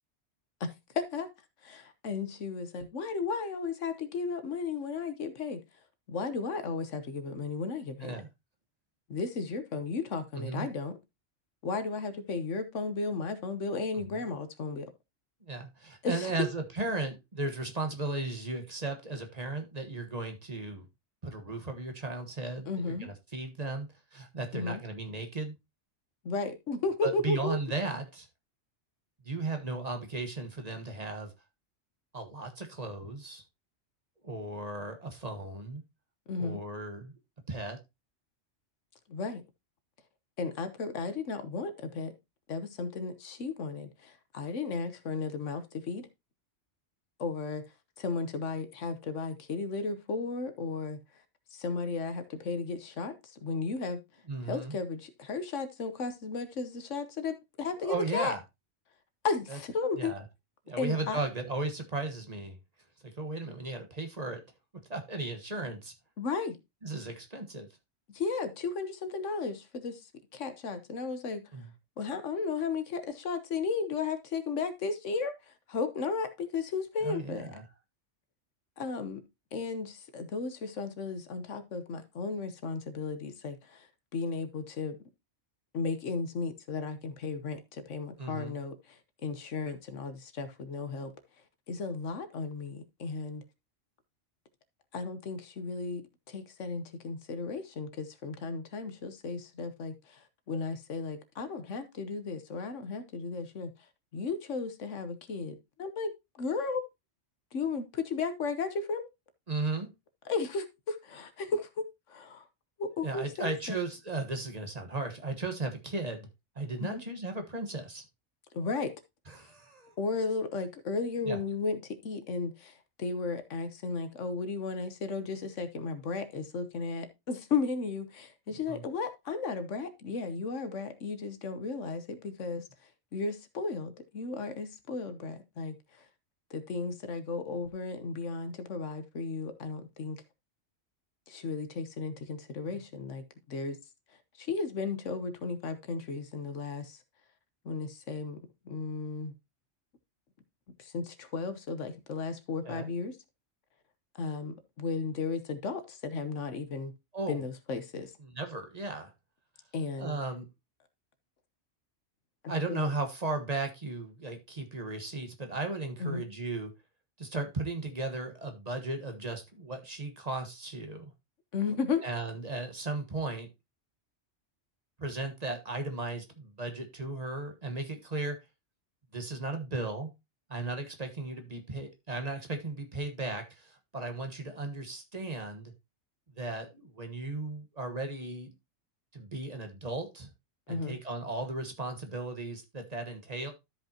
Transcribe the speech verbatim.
And she was like, "Why do I always have to give up money when I get paid?" "Why do I always have to give up money when I get paid? Yeah. This is your phone. You talk on it. I Mhm. don't. Why do I have to pay your phone bill, my phone bill, and your Mhm. grandma's phone bill?" Yeah, and as a parent, there's responsibilities you accept as a parent that you're going to put a roof over your child's head, that you're Mhm. gonna feed them, that they're not Mhm. gonna be naked. Right. But beyond that, you have no obligation for them to have a lots of clothes, or a phone, Mhm. or a pet. Right. And I per I did not want a pet. That was something that she wanted. I didn't ask for another mouth to feed or someone to buy have to buy kitty litter for, or somebody I have to pay to get shots. When you have health Mhm. coverage, her shots don't cost as much as the shots that I have to give Oh, the cat. yeah. That's yeah. Yeah, we have And a I dog that always surprises me. It's like, "Oh, wait a minute, when you gotta pay for it without any insurance, Right. this is expensive." Yeah, two hundred something dollars for this cat shots, and I was like, Mm. "Well, how I don't know how many cat shots they need. Do I have to take them back this year? Hope not, because who's Oh, paying for that?" yeah. Um, and just those responsibilities on top of my own responsibilities, like being able to make ends meet so that I can pay rent, to pay my car Mhm. note, insurance, and all this stuff with no help is a lot on me, and I don't think she really takes that into consideration, 'cause from time to time, she'll say stuff like when I say, like, "I don't have to do this," or "I don't have to do that," she'll, "You chose to have a kid." I'm like, "Girl, do you want me to put you back where I got you from?" Mhm. Who Yeah, who I I says that? chose uh, this is gonna sound harsh. I chose to have a kid. I did not Mhm. choose to have a princess. Right. Or a little like, earlier Yeah. when we went to eat and they were asking like, "Oh, what do you want?" I said, "Oh, just a second. My brat is looking at the menu." And she's like, Mhm. "What? I'm not a brat." "Yeah, you are a brat. You just don't realize it because you're spoiled. You are a spoiled brat." Like, the things that I go over and beyond to provide for you, I don't think she really takes it into consideration. Like, there's she has been to over twenty-five countries in the last, I wanna say, mm since twelve, so, like, the last four or five Yeah. years, um, when there is adults that have not even been Oh, those places. never, yeah. And Um I I don't feel know like how far back you, like, keep your receipts, but I would Mhm. encourage you to start putting together a budget of just what she costs you, Mhm. and at some point present that itemized budget to her and make it clear, "This is not a bill. I'm not expecting you to be pay I'm not expecting to be paid back, but I want you to understand that when you are ready to be an adult and Mhm. take on all the responsibilities that that entail"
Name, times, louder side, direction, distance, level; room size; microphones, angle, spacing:
voice 1, 0.6-1.3 1.6-5.6 6.1-8.1 9.1-11.0 11.6-14.9 16.0-16.3 22.7-23.1 24.5-24.8 26.2-27.6 36.3-36.6 39.1-39.4 40.4-42.1 42.5-46.1 47.2-47.6 48.0-51.0 51.5-54.0 54.5-58.3 59.2-60.1 60.8-61.2 66.2-66.6 68.1-70.1 70.3-71.4 72.0-77.6 78.8-79.2 79.5-85.0 85.7-91.1 91.7-93.4 94.9-103.7 104.1-106.1 106.4-106.8 107.5-109.1 110.3-112.4 112.8-113.8 116.8-117.0 118.5-118.9 120.0-132.7 133.1-136.0 136.5-140.2 141.3-143.2 143.5-143.8 144.4-147.0 147.6-148.4 148.6-149.3 150.8-153.2 154.2-156.9 157.3-158.1 159.7-160.2 162.4-162.9 166.0-166.2 171.5-172.0 190.7-191.0, left 4 dB, 85° left, 1.4 m, -34 dB
voice 2, 10.4-10.7 13.9-14.2 15.4-20.9 21.2-25.5 27.0-28.3 29.2-31.3 32.1-33.4 34.2-35.8 36.4-37.1 37.5-37.8 54.3-54.8 57.8-58.4 59.5-59.6 60.0-60.2 60.7-62.6 63.0-64.4 64.9-65.9 66.8-67.7 71.5-71.7 77.0-77.6 88.2-88.6 109.5-109.9 113.0-116.3 116.5-118.0 119.3-119.9 121.2-121.4 128.5-128.8 152.6-152.9 157.1-157.4 158.2-159.1 160.0-160.5 162.5-166.7 167.2-171.1 172.0-173.5 175.0-178.4 179.1-180.1 180.5-185.7 186.4-188.5 189.1-190.3 190.7-193.5, right 3 dB, 35° right, 1.4 m, -36 dB
13.0 x 5.4 x 2.8 m
omnidirectional pair, 1.2 m